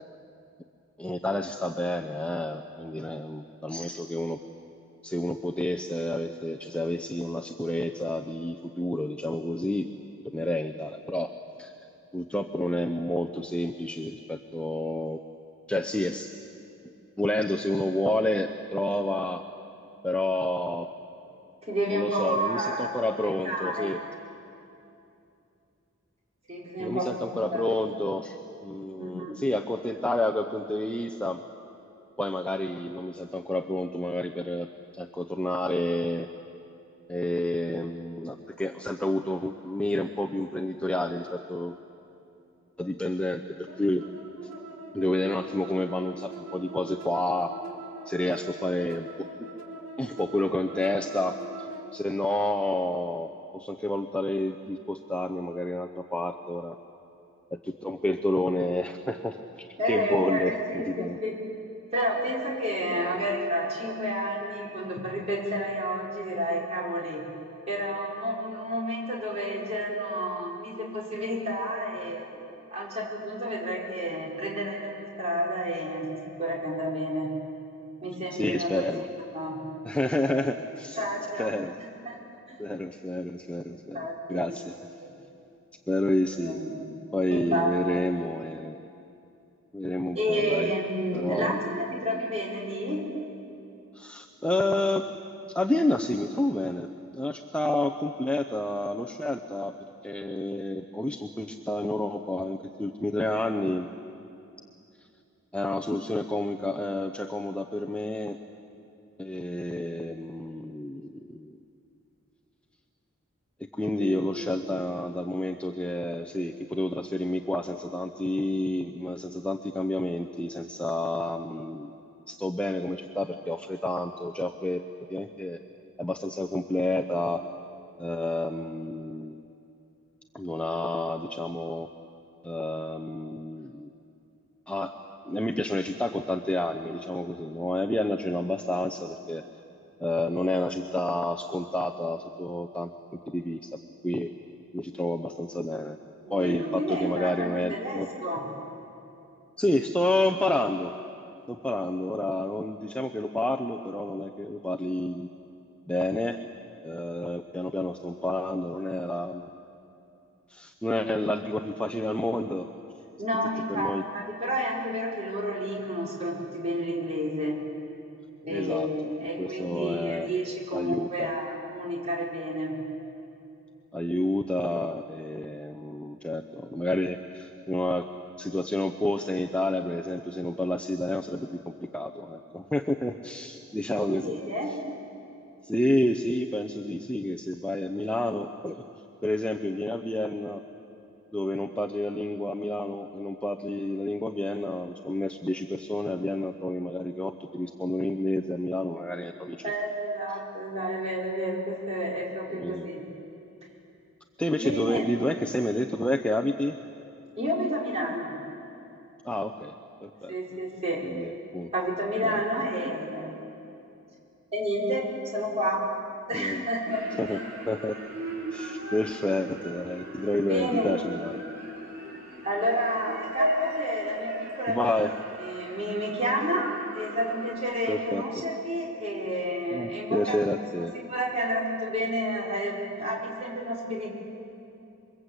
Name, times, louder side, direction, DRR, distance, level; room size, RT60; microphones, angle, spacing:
voice 1, 1.0-4.4 5.0-9.9 10.3-11.3 11.6-11.7 12.1-15.2 15.7-16.3 17.2-19.4 20.0-20.9 21.9-24.0 26.8-28.4 28.6-31.4 32.2-34.7 34.9-36.3 37.1-41.7 42.8-44.0 44.9-47.5 48.1-49.3 50.0-56.8 57.5-61.2 78.3-79.1 79.8-81.0 81.4-81.7 82.6-84.0 84.3-84.7 85.9-86.6 87.1-88.8 89.7-90.7 91.1-91.5 93.9-95.1 95.5-99.7 100.0-103.9 105.5-108.4 109.2-111.0 111.3-111.5 113.8-121.9 122.3-124.8 125.1-125.6 126.0-127.4 128.0-129.4 130.3-131.9 132.4-133.9 134.7-134.9 135.2-139.4 140.0-142.9 143.3-143.7 144.0-144.3 144.7-146.0 146.3-148.1 149.6-151.0 151.5-155.3 155.9-156.4 156.8-159.5 160.5-162.7 163.7-164.0 168.5-169.1 169.4-170.3 170.7-171.3 173.9-178.0 178.4-181.6 181.9-184.4 185.6-188.9 189.2-190.6 191.3-199.6 202.5-202.9 204.4-206.7 209.2-209.7 210.0-210.3 211.0-211.7 212.2-212.7 216.3-216.6 217.2-217.4 217.7-217.9 218.5-221.4 224.7-225.1 227.9-228.2 229.7-230.9, left 1 dB, 5° left, 3 dB, 0.6 m, -29 dB
voice 2, 21.7-22.9 23.2-23.9 26.5-27.3 27.5-27.7 29.0-29.3 59.8-61.4 61.9-67.2 67.7-72.4 72.7-76.1 76.4-77.3 78.0-78.8 79.3-79.6 80.1-80.4 81.0-81.5 81.8-82.2 82.5-82.6 83.7-84.5 85.0-85.1 86.4-86.9 87.3-87.7 90.2-93.0 114.0-114.6 146.2-148.4 163.2-167.6 168.4-172.8 184.1-184.7 199.6-203.0 204.6-205.1 207.4-208.3 210.3-211.0 211.7-213.3 214.5-215.8 216.3-217.5 220.5-220.9 222.4-224.9 225.4-230.4 230.8-234.1, equal, 30° right, -3 dB, 5.3 m, -30 dB
sound 1, 43.7-51.9, right 1 dB, 75° right, 2.9 m, -42 dB
sound 2, 216.9-227.5, right 1 dB, 50° right, 3.7 m, -36 dB
27.5 x 23.0 x 8.2 m, 2.7 s
head